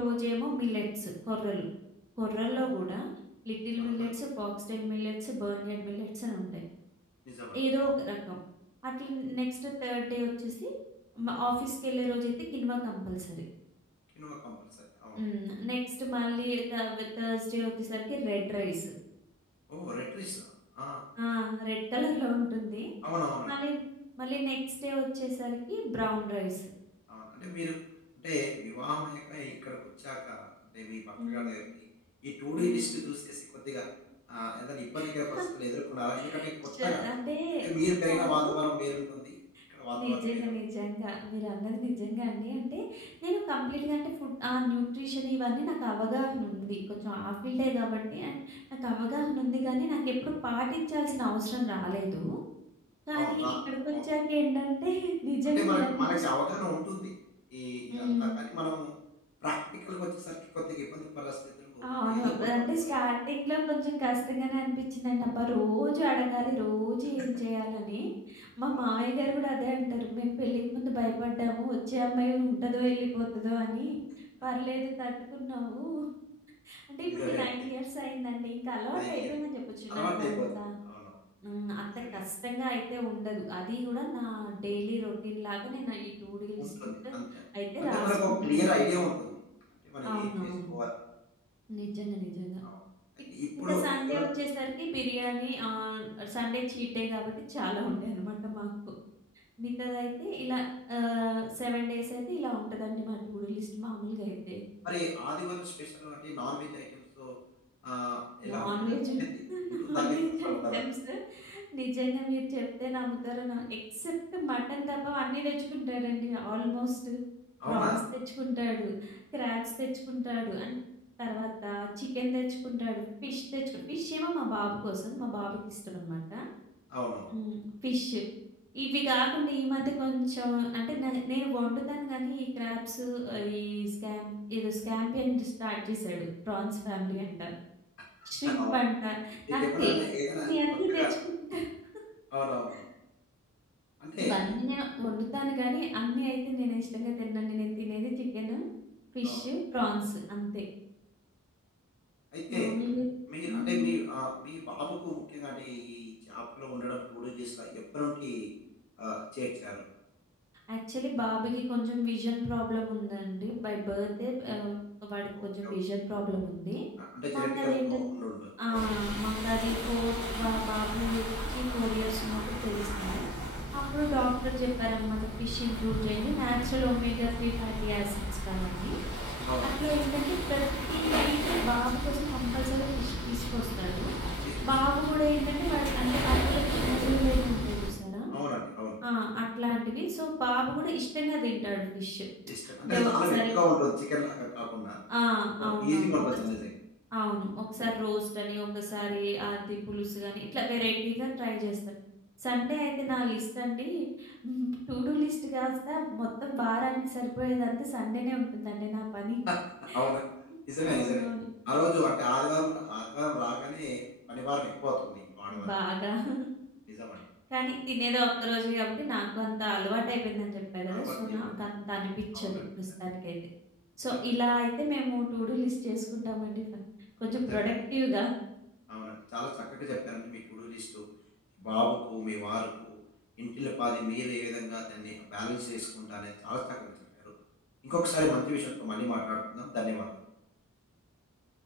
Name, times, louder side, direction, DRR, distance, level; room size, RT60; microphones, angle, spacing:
voice 1, 0.0-1.6 2.2-3.1 3.5-6.6 7.5-8.4 8.8-10.7 11.2-13.4 15.2-18.9 21.2-22.9 23.5-23.8 24.2-26.6 31.2-31.5 32.6-33.0 34.9-35.5 36.2-36.5 36.8-37.7 38.1-38.6 39.5-39.6 40.0-52.4 53.1-56.1 57.9-58.4 61.8-74.0 74.4-76.1 76.7-80.7 81.4-86.7 87.0-88.8 90.0-90.7 91.7-92.6 93.6-98.7 99.6-100.6 100.9-104.6 108.4-117.2 117.7-118.0 118.4-120.8 121.2-123.6 123.9-126.5 127.3-128.2 128.7-137.6 138.3-139.9 140.4-141.7 144.2-148.6 149.1-150.6 152.5-153.0 153.5-153.9 160.7-166.9 167.3-168.1 168.6-171.3 171.5-173.2 173.7-179.0 179.8-180.6 180.9-184.1 184.6-188.3 189.0-192.3 192.6-193.5 195.1-196.1 197.1-202.0 202.4-209.4 209.9-210.0 210.8-211.4 215.5-216.5 217.5-223.4 224.0-226.7 227.2-228.3, equal, 15° right, -2 dB, 0.4 m, -32 dB
voice 2, 3.8-4.1 7.3-7.6 14.2-14.6 15.0-15.2 19.7-20.5 20.8-21.0 23.0-23.5 27.1-27.8 28.2-31.6 32.2-33.9 34.3-37.0 37.5-39.3 39.7-40.5 53.1-53.6 53.9-54.0 55.5-57.1 57.5-58.9 59.4-63.0 67.2-67.3 68.7-68.8 77.1-77.5 78.9-79.3 79.9-81.2 82.0-82.2 86.6-87.4 87.8-89.3 89.8-90.9 92.6-92.8 93.3-94.3 104.8-107.4 107.8-109.0 109.7-110.2 110.4-110.8 117.6-118.0 126.9-127.3 138.2-138.8 139.5-141.1 142.3-142.9 144.0-144.4 149.2-149.4 152.3-152.8 153.3-158.5 159.0-159.8 165.3-165.8 167.0-168.9 174.2-174.3 179.4-179.7 184.4-184.6 188.3-189.0 192.5-195.0 195.6-196.7 209.5-210.2 210.7-211.3 211.7-215.8 216.9-217.2 220.9-221.5 222.3-222.6 224.1-224.2 227.5-227.6 228.9-231.0 231.6-233.0 233.4-236.9 237.2-237.3 237.8-240.2, left 2 dB, 55° left, -1 dB, 0.3 m, -34 dB
sound 1, 168.7-187.9, equal, 55° right, 1.0 m, -34 dB
2.7 x 2.0 x 2.4 m, 0.80 s
head